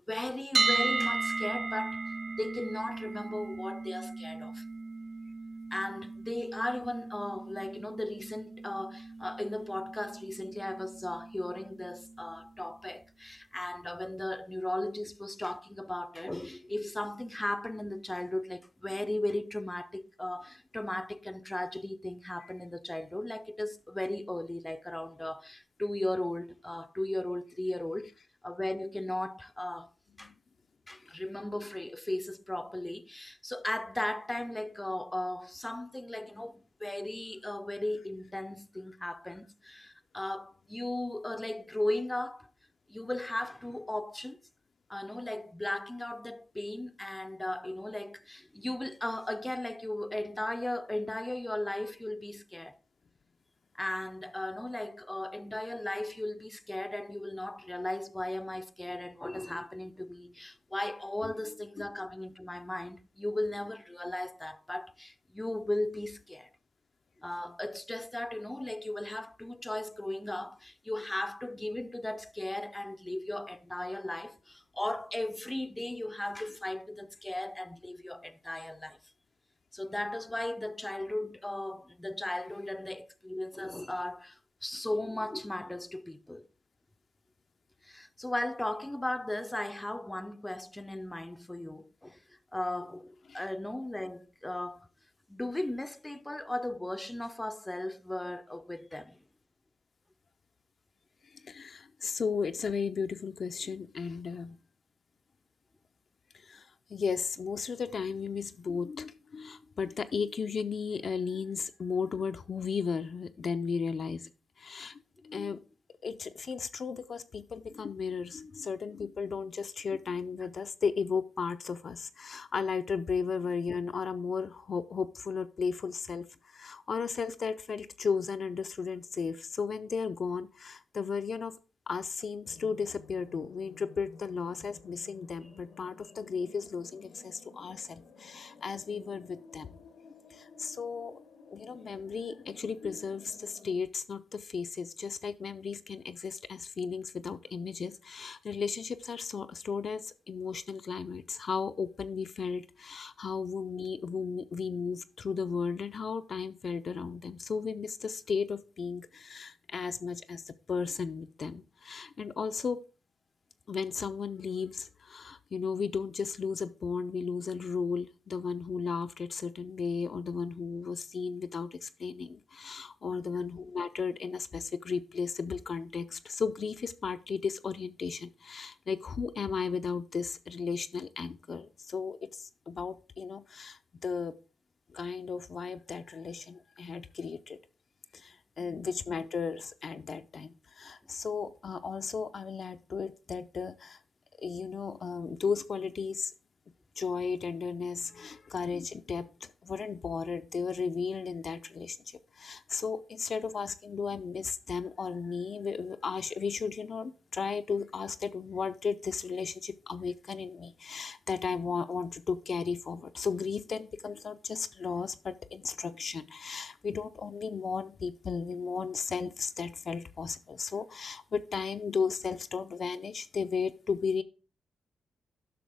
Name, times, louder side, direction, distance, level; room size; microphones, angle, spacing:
voice 1, 0.1-4.6 5.7-28.1 28.4-29.9 30.2-30.3 30.9-42.5 42.9-44.4 44.9-52.8 53.7-66.5 67.2-79.0 79.7-86.5 87.8-94.9 95.3-99.2 138.9-139.1 173.1-173.5 188.6-188.9, left 1 dB, 10° left, 0.6 m, -36 dB
sound 1, 0.5-12.5, right 3 dB, 35° right, 0.5 m, -36 dB
voice 2, 101.3-104.6 106.3-114.3 114.6-115.6 116.0-131.6 131.9-139.8 140.0-141.2 141.5-162.8 163.7-184.3 184.9-187.6 188.1-194.0 194.4-196.3 197.0-224.2, left 5 dB, 55° left, 0.5 m, -35 dB
sound 2, 132.4-143.8, left 5 dB, 85° left, 1.0 m, -54 dB
10.5 x 5.9 x 3.5 m
cardioid pair, 75°, 0 cm